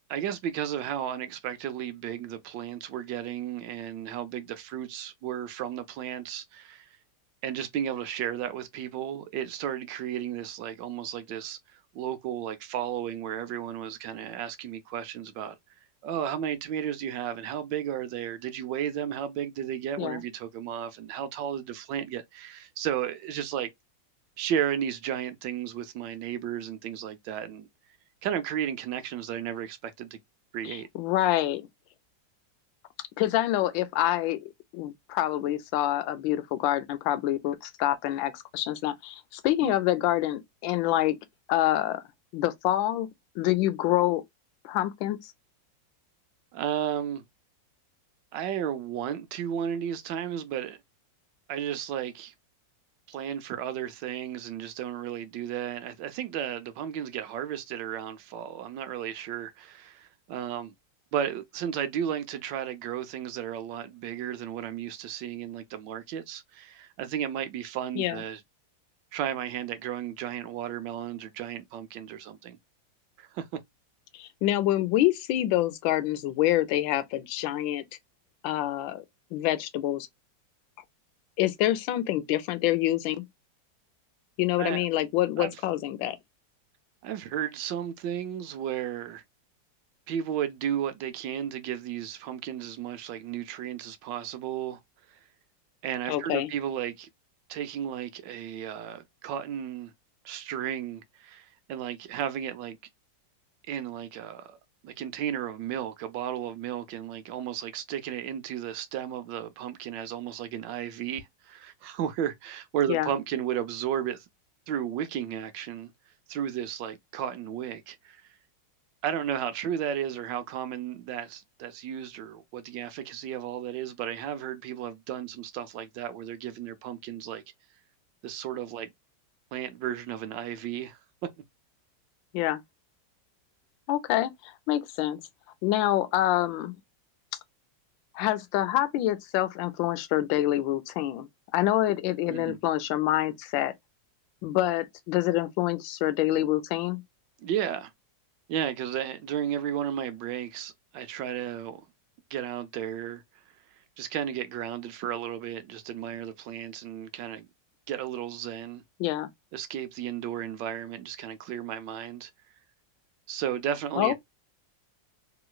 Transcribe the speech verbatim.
I guess because of how unexpectedly big the plants were getting and how big the fruits were from the plants, and just being able to share that with people, it started creating this like almost like this local like following where everyone was kind of asking me questions about, oh, how many tomatoes do you have and how big are they? Or did you weigh them? How big did they get Yeah. whenever you took them off? And how tall did the plant get? So it's just like sharing these giant things with my neighbors and things like that, and kind of creating connections that I never expected to create. Right. Because I know if I probably saw a beautiful garden, I probably would stop and ask questions. Now, speaking of the garden, in like uh the fall, do you grow pumpkins? Um, I want to one of these times, but I just like plan for other things and just don't really do that. I, th- I think the the pumpkins get harvested around fall. I'm not really sure. Um, but since I do like to try to grow things that are a lot bigger than what I'm used to seeing in like the markets, I think it might be fun Yeah. to try my hand at growing giant watermelons or giant pumpkins or something. Now, when we see those gardens where they have the giant uh, vegetables, is there something different they're using? You know what I I, mean? Like what what's I've causing that? I've heard some things where people would do what they can to give these pumpkins as much like nutrients as possible. And I've heard of Okay. people like taking like a uh, cotton string and like having it like in like a a container of milk, a bottle of milk, and like almost like sticking it into the stem of the pumpkin as almost like an I V, where where the Yeah. pumpkin would absorb it through wicking action through this like cotton wick. I don't know how true that is or how common that's that's used or what the efficacy of all that is, but I have heard people have done some stuff like that where they're giving their pumpkins like this sort of like plant version of an I V. Yeah. Okay. Makes sense. Now, um, has the hobby itself influenced your daily routine? I know it, it, it Mm. influenced your mindset, but does it influence your daily routine? Yeah, yeah, because during every one of my breaks, I try to get out there, just kind of get grounded for a little bit, just admire the plants and kind of get a little zen, Yeah. escape the indoor environment, just kind of clear my mind. So definitely, Oh,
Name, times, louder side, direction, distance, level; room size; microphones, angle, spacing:
voice 1, 0.1-7.0 7.4-15.6 16.0-23.7 24.4-27.7 28.2-30.2 30.5-30.9 39.6-39.7 46.5-47.2 48.3-50.8 51.5-52.3 53.1-60.7 61.1-68.4 69.1-72.6 73.2-73.6 84.6-84.8 85.4-85.5 87.0-89.2 90.1-94.8 95.1-95.2 95.8-97.1 97.5-99.9 100.2-102.8 103.7-104.6 104.8-114.3 114.7-115.9 116.3-118.3 119.0-127.4 128.2-128.9 129.5-131.3 142.3-142.6 147.4-147.9 148.5-151.9 152.3-153.2 154.0-157.5 157.9-158.8 159.5-162.3 163.3-164.1, right 10 dB, 75° right, 1.2 m, -33 dB
voice 2, 30.6-31.6 33.2-41.2 41.5-42.0 42.3-43.1 43.4-44.2 44.6-45.3 68.0-68.2 74.1-77.8 78.4-79.0 79.3-80.1 81.4-83.3 84.4-86.2 96.1-96.5 112.9-113.1 132.3-132.6 133.9-135.2 135.6-136.8 138.1-141.3 141.5-143.7 144.4-147.0 159.0-159.3 164.0-164.1, left 14 dB, 85° left, 1.3 m, -26 dB
3.1 x 2.8 x 2.3 m
omnidirectional pair, 2.0 m